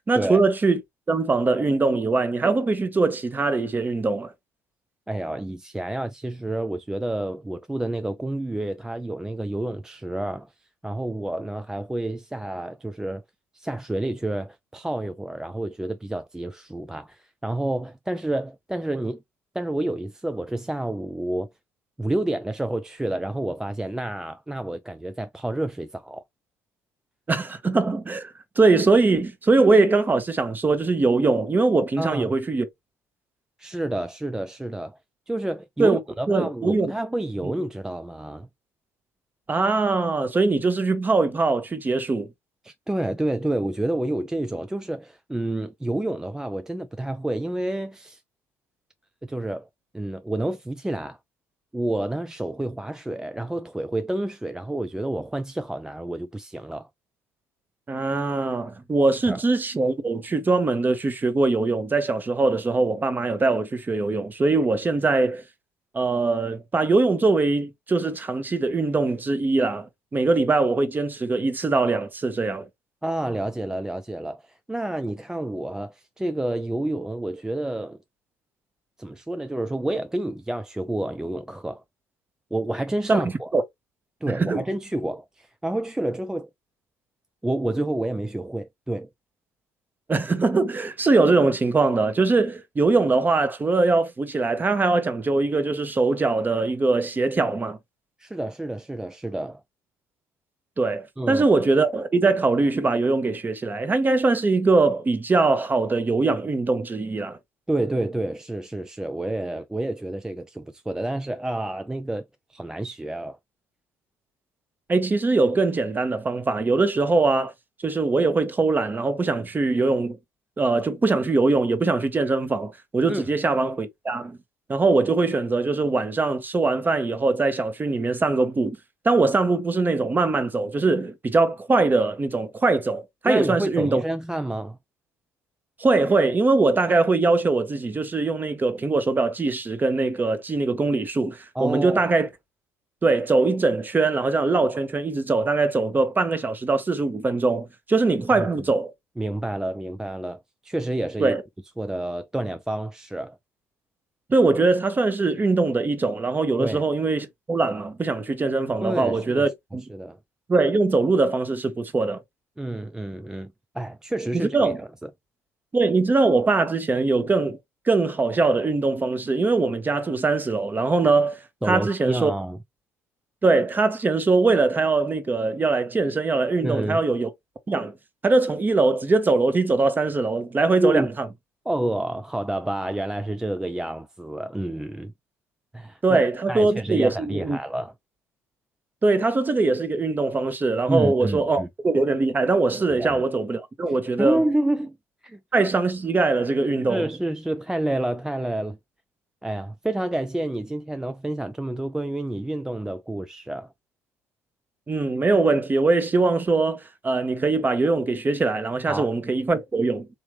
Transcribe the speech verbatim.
那除对。了去健身房的运动以外，你还会不会去做其他的一些运动啊？哎呀，以前呀，其实我觉得我住的那个公寓，它有那个游泳池，然后我呢还会下，就是下水里去泡一会儿，然后我觉得比较解暑吧。然后，但是但是你，但是我有一次我是下午五六点的时候去的，然后我发现那那我感觉在泡热水澡。对，所以所以我也刚好是想说，就是游泳，因为我平常也啊。会去游。是的，是的，是的，就是对，游泳的话，我不我游泳。太会游，你知道吗？啊，所以你就是去泡一泡，去解暑。对对对，我觉得我有这种，就是嗯，游泳的话，我真的不太会，因为就是嗯，我能浮起来，我呢手会划水，然后腿会蹬水，然后我觉得我换气好难，我就不行了。啊，我是是之前有去专门的去学过游泳，在小时候的时候，我爸妈有带我去学游泳，所以我现在呃把游泳作为就是长期的运动之一啦，每个礼拜我会坚持个一次到两次这样。啊，了解了，了解了。那你看我这个游泳，我觉得怎么说呢？就是说，我也跟你一样学过游泳课，我我还真上过。对，我还真去过，然后去了之后，我我最后我也没学会。对。是有这种情况的，就是游泳的话，除了要浮起来，它还要讲究一个就是手脚的一个协调嘛。是的，是的，是的，是的。对，但是嗯。我觉得可以再考虑去把游泳给学起来，它应该算是一个比较好的有氧运动之一啦。对对对，是是是，我也我也觉得这个挺不错的，但是啊，那个好难学啊。哎，其实有更简单的方法，有的时候啊，就是我也会偷懒，然后不想去游泳，呃，就不想去游泳，也不想去健身房，我就直嗯。接下班回家，然后我就会选择就是晚上吃完饭以后，在小区里面散个步。但我散步不是那种慢慢走，就是比较快的那种快走，它也那你会算是运动。走一身汗吗？会会，因为我大概会要求我自己，就是用那个苹果手表计时跟那个记那个公里数，我们就大哦。概对走一整圈，然后这样绕圈圈一直走，大概走个半个小时到四十五分钟，就是你快步嗯，走。明白了，明白了，确实也是一个对不错的锻炼方式。对，我觉得它算是运动的一种。然后有的时对。候因为偷懒嘛，不想去健身房的话，对，是的，我觉得是的，是的。对用走路的方式是不错的。嗯嗯嗯，哎，确实是这个你知道，样子。对，你知道我爸之前有更更好笑的运动方式，因为我们家住三十楼，然后呢，他走楼梯之前说。啊。对，他之前说，为了他要那个要来健身，要来运动，他要嗯。有有氧，他就从一楼直接走楼梯走到三十楼，来回走两嗯。趟。哦，好的吧，原来是这个样子。嗯，那对，他说这个那确实也很厉也是一个运，害了。对，他说这个也是一个运动方式。然后嗯我说哦，嗯嗯。这个有点厉害，但我试了一下，我走不了，因为我觉得太伤膝盖了，这个运是动。是是，太累了，太累了。哎呀，非常感谢你今天能分享这么多关于你运动的故事。嗯，没有问题。我也希望说，呃，你可以把游泳给学起来，然后下次我好，们可以一块去游泳。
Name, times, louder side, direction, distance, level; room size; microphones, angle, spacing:
voice 1, 0.1-0.8 1.1-4.3 27.3-32.7 35.8-36.0 36.3-36.9 37.4-37.5 39.5-42.3 57.9-65.4 65.9-69.9 70.1-72.7 83.1-83.2 83.5-83.6 84.3-84.6 90.1-97.8 100.8-107.4 114.9-117.5 117.8-120.2 120.6-124.4 124.7-128.8 129.0-134.0 135.8-142.3 143.0-148.9 151.2-151.4 154.3-159.8 160.5-162.2 164.3-164.8 165.7-167.6 167.9-171.4 171.7-172.3 173.4-177.3 177.7-177.9 178.2-181.3 186.0-187.6 189.0-194.4 195.5-197.1 204.9-210.1, right 3 dB, 25° right, 1.0 m, -22 dB
voice 2, 5.1-10.5 10.8-13.2 13.5-19.2 19.5-21.5 22.0-26.2 32.0-32.4 33.6-35.0 35.3-38.5 42.6-48.2 49.2-49.7 49.9-51.2 51.7-56.9 59.3-59.4 73.0-78.0 79.0-81.8 82.5-83.5 84.2-86.5 87.4-89.1 98.2-99.6 101.2-101.5 107.7-113.4 123.1-123.3 133.2-134.8 141.5-142.0 148.3-148.5 149.2-151.4 151.8-153.4 156.6-156.8 158.8-159.5 159.9-160.2 162.6-165.1 171.6-172.6 176.6-177.0 180.8-181.1 181.7-185.1 185.7-187.9 190.9-191.7 193.0-193.2 193.9-195.0 195.2-195.4 196.9-198.8 199.4-203.7 208.9-209.1, right 1 dB, 10° right, 0.4 m, -29 dB
3.5 x 2.8 x 3.2 m
hypercardioid pair, 60°, 7 cm